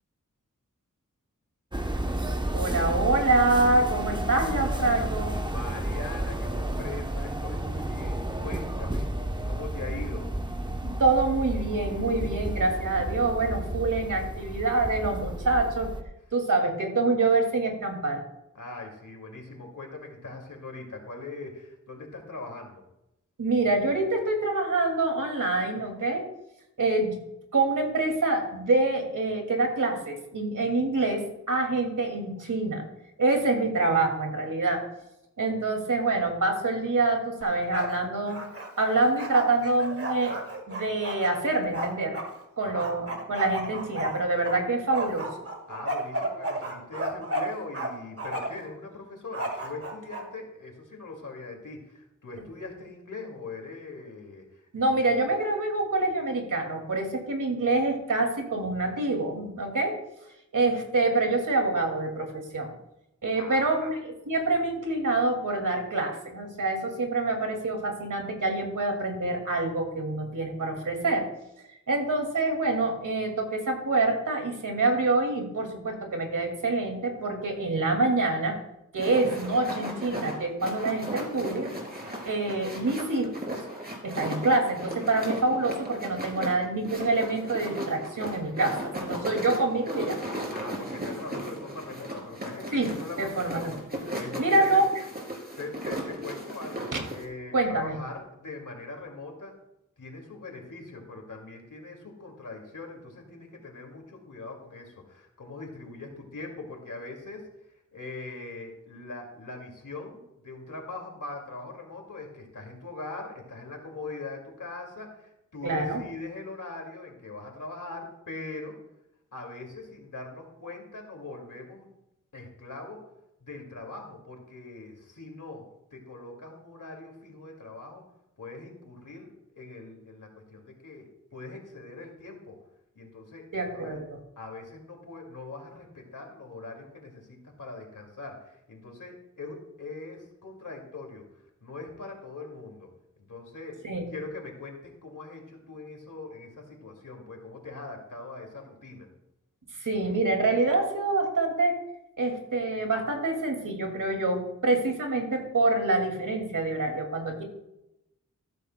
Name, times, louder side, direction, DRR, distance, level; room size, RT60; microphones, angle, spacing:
sound 1, 1.7-16.0, right 1 dB, 15° right, 0.8 m, -31 dB
voice 1, 2.5-5.4 11.0-15.9 16.3-18.2 23.4-26.2 26.8-27.2 27.5-32.8 33.2-34.8 35.4-38.4 38.8-40.4 40.7-42.2 42.6-45.3 54.7-60.0 60.5-62.7 63.2-71.3 71.9-78.6 78.9-81.7 82.3-83.3 84.0-90.2 92.7-93.8 94.4-94.9 96.9-97.0 97.5-98.0 115.6-116.0 133.5-134.2 143.8-144.0 149.8-151.8 152.2-157.4, right 2 dB, 90° right, 3 dB, 2.3 m, -26 dB
voice 2, 5.5-9.1 9.5-10.3 18.5-22.8 42.6-42.8 45.7-55.1 63.3-63.9 82.0-82.1 90.5-93.7 94.0-94.8 95.4-99.5 100.0-107.5 107.9-118.8 119.3-121.9 122.3-123.0 123.4-128.0 128.4-132.6 133.0-134.0 134.4-142.9 143.2-143.8 144.1-149.1, left 3 dB, 90° left, 2 dB, 2.3 m, -41 dB
Bark, 37.4-38.0 38.3-42.3 42.8-44.6 44.9-47.9 48.2-48.7 49.3-50.2, right 1 dB, 50° right, 1.7 m, -33 dB
sound 2, 79.0-97.2, right 1 dB, 30° right, 3.2 m, -36 dB
13.5 x 13.0 x 2.2 m, 0.87 s
wide cardioid pair, 85°, 30 cm